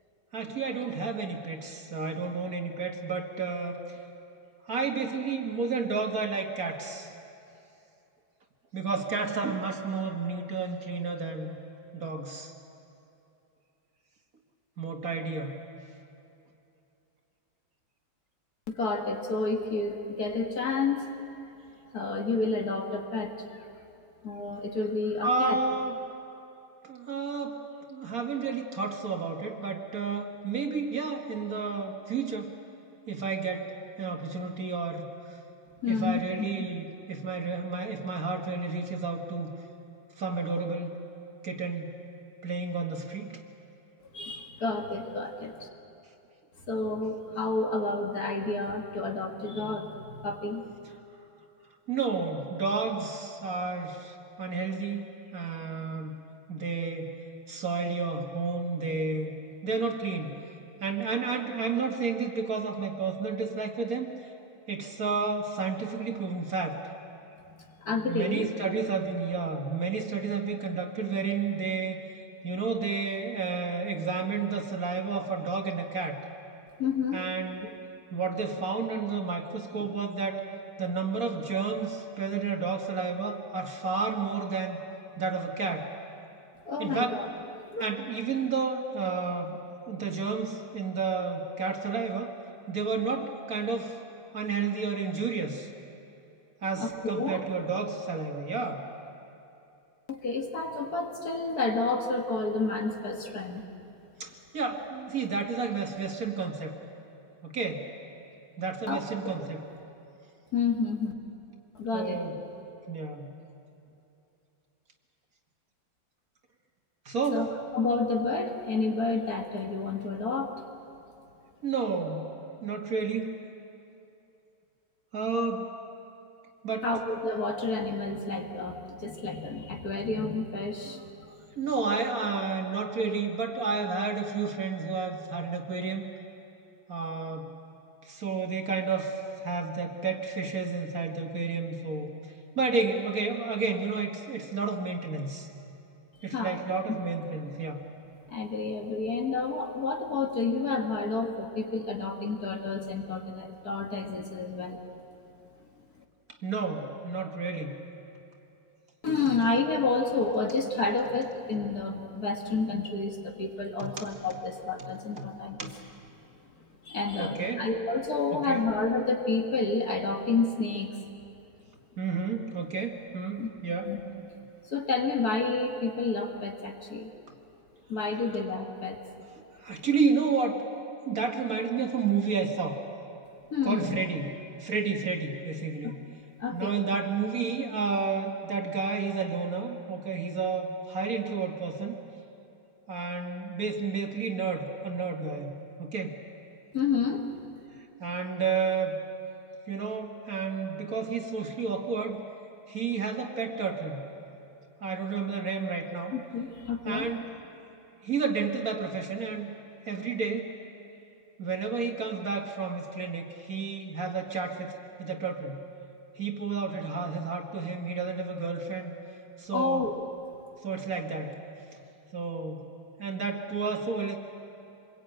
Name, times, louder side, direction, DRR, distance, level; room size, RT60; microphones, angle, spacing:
voice 1, 0.3-3.8 4.7-7.1 8.7-11.6 11.9-12.5 14.8-15.6 25.2-26.0 26.8-27.6 27.9-32.6 33.1-35.0 35.9-39.5 40.2-41.0 41.4-41.9 42.4-43.4 51.9-56.2 56.5-57.1 57.5-59.3 59.6-60.4 60.8-64.1 64.7-66.8 68.1-72.0 72.4-76.2 77.1-77.8 78.1-80.4 80.8-84.8 85.2-85.9 86.8-87.2 87.8-89.6 89.9-92.3 92.7-94.0 94.3-95.7 96.6-98.8 104.2-106.7 107.4-107.9 108.6-109.6 111.9-112.4 112.9-113.3 117.1-117.5 121.6-122.3 122.6-123.4 125.1-125.7 126.6-126.9 130.9-131.0 131.6-136.1 136.9-137.5 138.0-139.1 139.4-142.1 142.6-145.5 146.2-147.8 156.4-157.8 163.8-164.1 165.2-165.3 165.6-165.8 167.2-167.6 168.3-168.6 172.0-173.9 179.6-180.7 181.1-182.8 183.6-184.3 184.6-186.0 186.5-192.0 192.9-195.5 195.8-196.2 197.7-199.0 199.7-202.2 202.7-204.0 204.8-206.1 206.9-207.3 208.0-209.5 209.8-210.5 211.4-215.6 216.2-218.9 219.4-219.9 220.6-221.3 221.7-221.8 222.1-222.6 223.0-224.2, right 4 dB, 50° right, 3 dB, 2.0 m, -31 dB
voice 2, 18.7-21.1 21.9-23.3 24.2-25.6 35.8-36.5 44.1-45.7 46.7-50.6 67.5-68.5 76.8-77.2 86.7-87.3 87.6-87.8 96.8-97.4 100.1-103.6 108.9-109.0 110.5-111.1 111.8-112.2 117.3-117.5 117.7-120.6 126.8-131.0 146.3-146.6 148.3-154.8 159.0-165.7 166.8-171.0 173.4-173.5 173.9-174.0 174.6-177.1 177.9-179.0 183.5-184.0 185.8-185.9 186.4-186.8 196.7-197.2 206.1-207.1 219.5-219.9, left 4 dB, 55° left, 3 dB, 2.1 m, -30 dB
26.0 x 21.5 x 8.9 m, 2.7 s
omnidirectional pair, 2.1 m